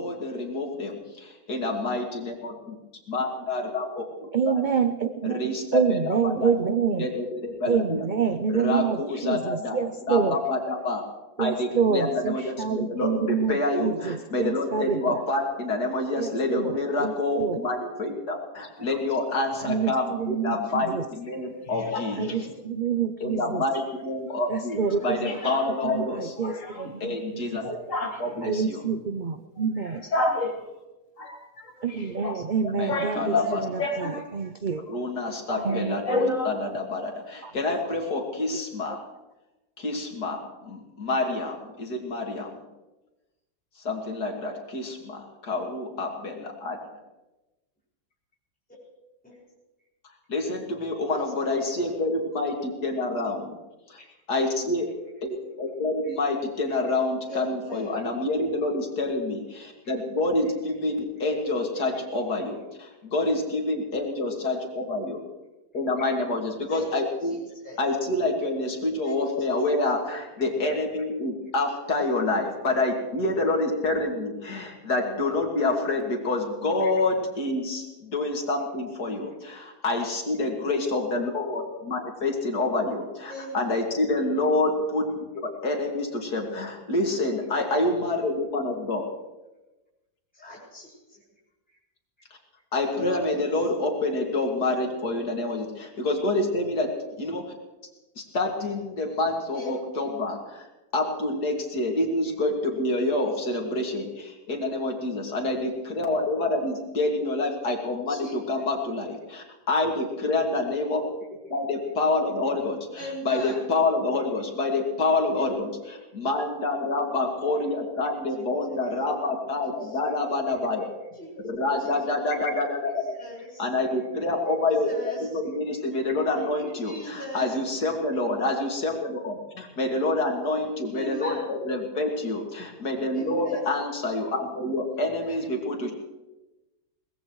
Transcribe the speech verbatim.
Lord, remove them in the mighty name of Jesus. Manda rabo Amen. Amen. Amen. Amen. In the name of Jesus. Yes, Lord. I Yes, declare in Lord. the name So of Jesus, shall may it the be Lord in the name of prepare you. Jesus. May the Yes, Lord set Father you God. apart in the name of Jesus. Yes, Let your Lord. Yes, miracle Lord. manifest. Let your I answer come receive in in the the name of mighty Jesus. name of I Jesus. receive in the name of In the Jesus. mighty name of Yes, Jesus. Lord. By the power of the Holy Father God. Ghost. Yes, Lord. In the name In of Jesus' Jesus. name. God I bless you. receive it now. Amen. Amen. Amen. Amen. God bless you, man of God. Thank you. Runa Amen. Stapelado Sadada Barada. Can I pray for Kisma? Kisma. M- Mariam. Is it Mariam? Something like that. Kisma. Karu Abela. Ad- Listen to me, woman of God. I see a very mighty turnaround. I see a, a very mighty turnaround coming for you. And I'm hearing the Lord is telling me that God is giving angels charge over you. God is giving angels charge over you. In the mighty name of Jesus. Because I see, I see like you're in a spiritual warfare where the enemy is after your life. But I hear the Lord is telling me that do not be afraid because God is doing something for you. I see the grace of the Lord manifesting over you. And I see the Lord putting your enemies to shame. Listen, are, are you married, woman of God? I pray may the Lord open a door of marriage for you in the name of Jesus. Because God is telling me that, you know, starting the month of October up to next year, this is going to be a year of celebration in the name of Jesus. And I declare whatever that is dead in your life, I command it to come back to life. I declare in the name of Jesus, by the power of the Holy Ghost, by the power of the Holy Ghost, by the power of the Holy Ghost. Manda Rabba Korea Sande Bonda Rabba Kaya Darabadabaya. Ra-da-da-da-da-da-da-da. And I declare over your ministry, may the Lord anoint you as you serve the Lord, as you serve the Lord. May the Lord anoint you, may the Lord elevate you, may the Lord answer you, and may your enemies be put to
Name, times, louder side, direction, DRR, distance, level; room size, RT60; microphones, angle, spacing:
voice 1, 0.0-2.8 3.1-4.6 5.3-6.7 7.0-8.0 8.5-9.8 10.1-11.0 11.4-22.4 23.2-26.3 27.0-27.6 28.2-28.8 32.6-33.6 34.9-39.0 39.8-42.6 43.8-46.8 50.3-53.6 53.9-54.0 54.3-54.9 55.2-65.2 65.7-67.4 67.8-85.1 85.3-89.1 92.7-96.9 97.2-97.5 98.2-100.7 100.9-111.0 111.5-120.9 121.4-123.0 123.6-124.9 125.2-135.9, left 2 dB, 90° left, 1 dB, 2.9 m, -27 dB
voice 2, 4.3-7.1 7.7-10.4 11.4-15.2 16.2-17.6 19.6-21.0 22.2-23.6 24.5-25.4 25.8-27.4 28.4-30.0 31.8-34.8 35.3-36.0 37.4-37.6, right 6 dB, 55° right, 8 dB, 0.5 m, -27 dB
voice 3, 21.7-22.5 23.3-23.4 23.7-23.8 24.9-25.9 26.4-26.9 27.3-28.2 29.9-30.7 31.2-32.4 32.9-34.3 35.5-36.5 37.0-37.1, left 2 dB, 55° left, 3 dB, 2.2 m, -30 dB
voice 4, 51.1-51.9 54.0-54.1 57.3-58.0 66.7-66.9 67.2-67.4 67.6-67.8 69.0-69.2 83.3-83.8 87.1-87.4 90.3-91.2 91.7-91.8 92.9-93.5 99.5-99.8 108.1-108.4 113.0-113.6 118.7-118.8 119.7-120.0 121.1-121.3 121.7-121.9 123.2-123.7 124.7-125.4 126.4-127.6 130.9-131.5 133.1-133.6 135.2-135.4, equal, 5° left, -7 dB, 5.5 m, -39 dB
22.5 x 19.5 x 3.2 m, 1.0 s
omnidirectional pair, 1.7 m